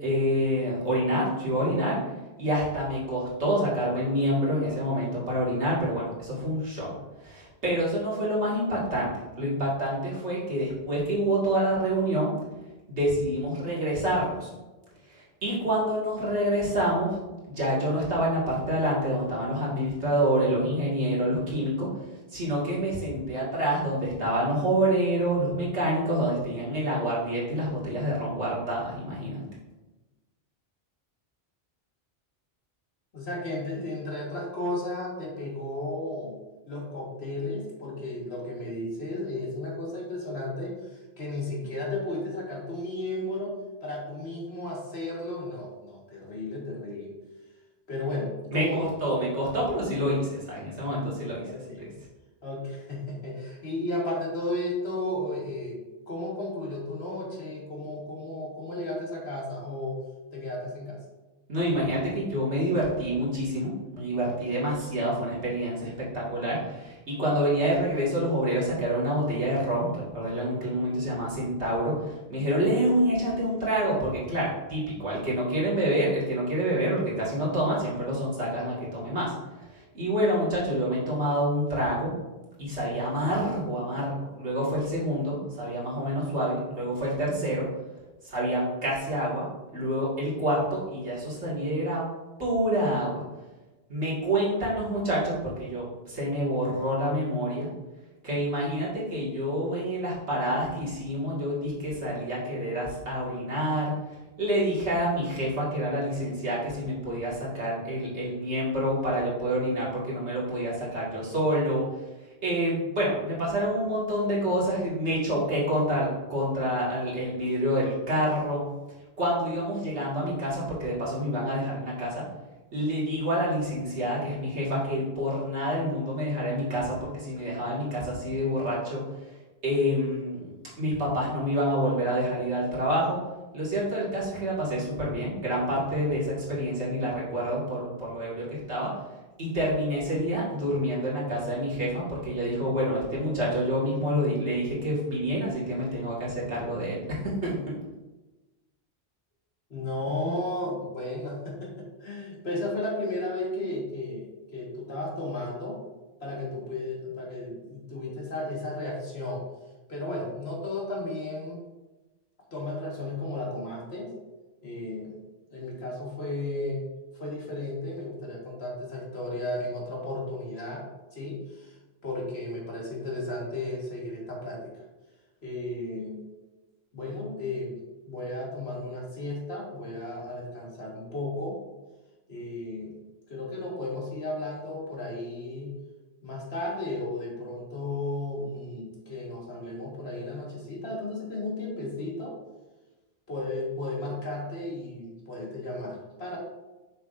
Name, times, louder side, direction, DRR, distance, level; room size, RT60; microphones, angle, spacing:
voice 1, 0.0-2.0 2.4-7.0 7.2-9.1 9.4-12.3 12.9-14.5 15.1-17.2 17.5-21.9 22.3-29.4 48.5-48.6 49.0-51.5 51.8-51.9 61.5-79.3 79.7-82.1 82.6-87.6 88.2-89.5 89.7-92.1 92.4-93.2 93.9-97.7 98.2-103.9 104.4-111.9 112.4-118.6 119.2-122.2 122.7-129.0 129.6-133.2 133.5-138.9 139.4-147.5, equal, 85° right, -7 dB, 2.3 m, -27 dB
voice 2, 33.1-36.4 36.7-47.1 47.9-49.2 51.4-51.9 52.4-60.0 60.3-61.0 149.7-155.8 156.2-159.4 159.9-161.6 162.5-164.1 164.6-165.1 165.5-166.9 167.1-170.8 171.1-171.8 172.0-174.7 175.4-176.2 176.9-177.8 178.1-181.6 182.3-182.9 183.3-185.7 186.2-192.3 193.3-196.4, left 2 dB, 70° left, -3 dB, 1.8 m, -34 dB
6.5 x 5.7 x 2.5 m, 1.1 s
omnidirectional pair, 1.1 m